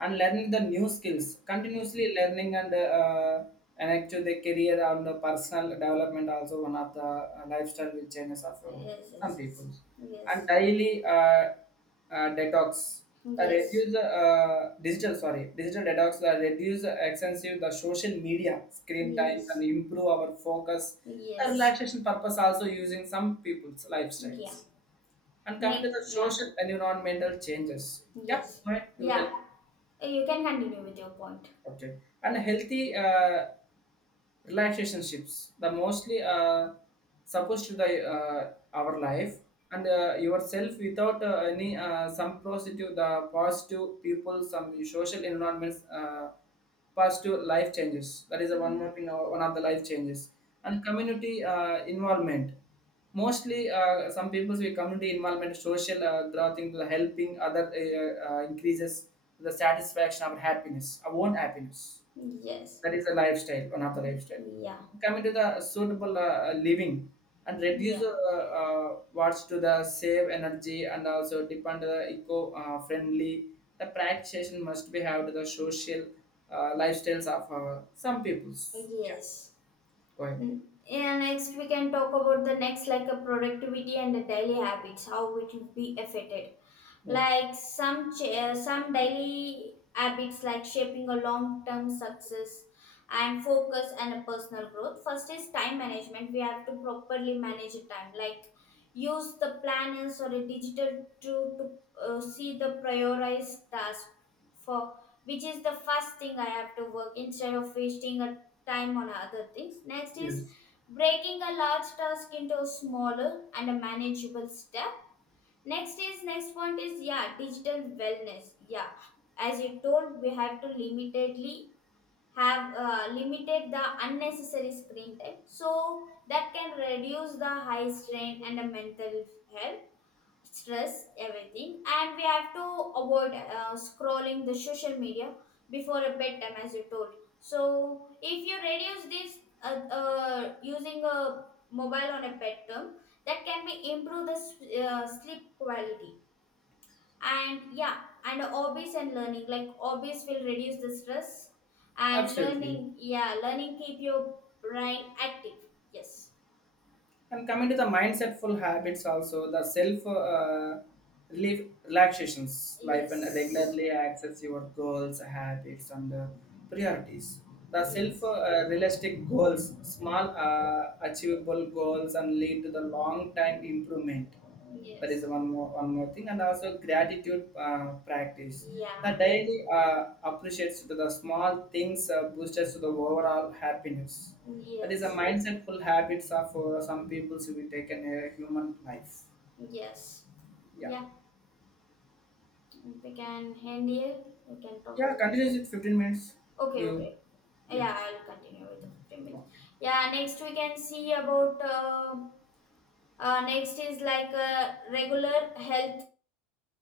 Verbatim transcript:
and learning the new skills, continuously learning and uh, and actually the career and the personal development also one of the uh, lifestyle will changes of uh, Yes, some yes, people. And yes, daily uh, uh, detox uh, yes, reduce uh, digital sorry digital detox uh, reduce extensive the social media screen times and yes, improve our focus. The yes, relaxation purpose also using some people's lifestyles. yeah. And coming to Ne- the yeah. social environmental changes. Yeah, Yes. go ahead. You tell. Yeah. Uh, You can continue with your point. Okay. And healthy uh, relationships, the mostly uh, supposed to the uh, our life and uh, yourself without uh, any uh, some positive the positive people, some social environments, uh, positive life changes. That is the one more thing. Uh, one of the life changes and community uh, involvement. Mostly, uh, some people with community involvement, social uh, growth into the helping other uh, uh, increases the satisfaction of happiness, our own happiness. Yes. That is a lifestyle, one of the lifestyle. Yeah. Coming to the suitable uh, living and reduce Yeah. uh, uh, what's to the save energy and also depend the eco uh, friendly. The practice must be have to the social uh, lifestyles of uh, some peoples. Yeah, Yes. go ahead. Mm, Yeah, next we can talk about the next like a productivity and the daily habits, how it will be affected. Yeah. Like some ch- uh, some daily habits like shaping a long term success and focus and a personal growth. First is time management. We have to properly manage the time. Like use the planners or a digital tool to uh, see the prioritized task for which is the first thing I have to work instead of wasting a time on other things. Next is Yes. breaking a large task into a smaller and a manageable step. Next is next point is yeah, digital wellness. Yeah, as you told, we have to limitedly have uh, limited the unnecessary screen time, so that can reduce the high strain and the mental health stress everything. And we have to avoid uh, scrolling the social media before a bedtime, as you told. So if you reduce this uh, uh, using a mobile on a bedtime, that can be improve the s- uh, sleep quality. And yeah, and hobbies and learning, like hobbies will reduce the stress, and Absolutely. learning, yeah, learning keep your brain active. Yes. And coming to the mindsetful habits also, the self uh, relief relaxations, life and Yes. regularly access your goals, habits, and uh, priorities. The self Yes. uh, realistic goals, small uh, achievable goals, and lead to the long time improvement. That is Yes. one more one more thing, and also gratitude uh, practice. The Yeah. daily uh, appreciates to the small things, uh, boosters to the overall happiness. That is a Yes. mindsetful habits of uh, some people who will take in a human life. Yes. Yeah, Yeah. We can end here. We can talk yeah. about. Continues with fifteen minutes. Okay, You, okay. yeah. Yeah, I'll continue with the fifteen minutes. Okay. Yeah, next we can see about. Uh, uh, next is like a regular health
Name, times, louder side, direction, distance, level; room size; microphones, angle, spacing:
voice 1, 0.0-3.5 3.8-8.9 9.2-9.8 10.3-11.6 12.1-13.0 13.4-18.6 18.9-20.9 21.4-24.6 25.5-28.0 28.3-29.3 31.6-32.0 32.2-33.5 34.4-36.7 37.3-39.3 39.7-46.3 47.0-50.2 50.6-52.5 53.1-59.0 59.4-61.9 62.8-64.4 65.0-67.0 67.5-73.4 73.8-76.1 76.5-78.7 80.2-80.4 87.0-87.2 110.2-110.4 152.1-152.8 157.3-160.8 161.3-166.3 166.7-167.4 167.7-169.7 170.0-174.3 175.0-178.6 179.0-184.3 184.8-189.0 190.8-190.9 195.0-196.3 196.8-197.0 197.7-197.8 199.3-199.4, right 1 dB, 5° left, 0.8 m, -30 dB
voice 2, 8.7-9.3 10.0-10.3 13.2-13.6 19.0-19.3 21.1-21.4 24.2-24.6 25.6-26.3 28.1-28.4 29.0-29.4 30.0-31.5 32.3-32.4 48.5-48.8 62.2-62.8 64.4-64.9 67.7-68.0 78.7-79.5 80.4-98.5 98.9-104.1 104.7-110.4 110.9-115.1 115.7-119.1 119.4-121.7 122.3-129.8 130.5-135.4 135.7-143.0 143.3-146.1 147.2-151.5 152.0-155.6 155.9-156.3 162.8-163.1 163.5-163.7 166.2-166.7 167.5-167.6 167.9-168.1 169.3-169.7 170.0-170.2 174.6-175.0 178.6-179.2 184.4-184.9 187.0-187.1 189.6-191.1 192.8-195.2 196.6-197.1 197.7-202.4 203.2-206.0, left 5 dB, 40° left, 0.5 m, -33 dB
2.3 x 2.2 x 2.7 m
hypercardioid pair, 90°, 6 cm